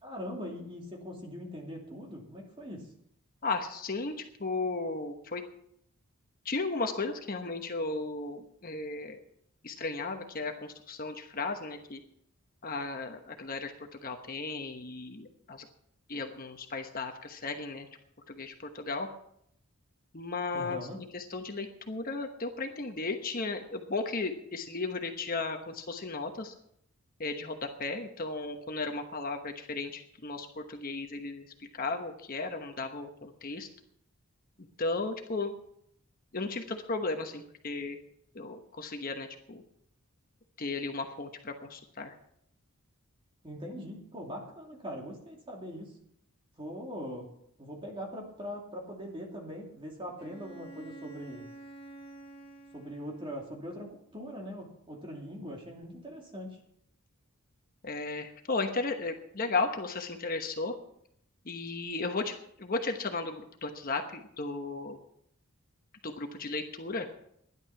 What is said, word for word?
Caramba, e, e você conseguiu entender tudo? Como é que foi isso? Ah, sim, tipo, foi. Tinha algumas coisas que realmente eu é, estranhava, que é a construção de frase, né, que a, a galera de Portugal tem e, as, e alguns países da África seguem, né, tipo português de Portugal. Mas em Aham. questão de leitura, deu para entender. Tinha, o bom que esse livro ele tinha como se fossem notas é, de rodapé, então quando era uma palavra diferente do nosso português, eles explicavam o que era, mudavam o contexto. Então, tipo, eu não tive tanto problema, assim, porque eu conseguia, né, tipo, ter ali uma fonte para consultar. Entendi. Pô, bacana, cara. Gostei de saber isso. Vou, vou pegar pra, pra, pra poder ler também, ver se eu aprendo alguma coisa sobre, sobre outra, sobre outra cultura, né? Outra língua. Achei muito interessante. É, pô, inter- é legal que você se interessou e eu vou te, eu vou te adicionar no grupo do WhatsApp do, do grupo de leitura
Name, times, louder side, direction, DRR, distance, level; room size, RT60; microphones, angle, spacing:
voice 1, 0.0-2.9 20.5-21.0 43.4-45.9 46.6-47.3 47.6-51.4 52.7-56.6, equal, 25° right, 0 dB, 2.7 m, -41 dB
voice 2, 3.4-5.4 6.4-9.2 9.6-12.0 12.6-15.7 16.1-17.9 18.3-19.1 20.1-20.8 21.1-26.5 27.2-33.7 34.8-35.5 36.3-38.0 38.3-39.6 40.6-42.1 57.8-60.7 61.4-65.0 66.0-67.1, left 3 dB, 40° left, 5 dB, 1.1 m, -35 dB
Bowed string instrument, 50.2-53.7, right 2 dB, 25° left, 1.4 m, -49 dB
13.0 x 11.0 x 5.8 m, 0.72 s
head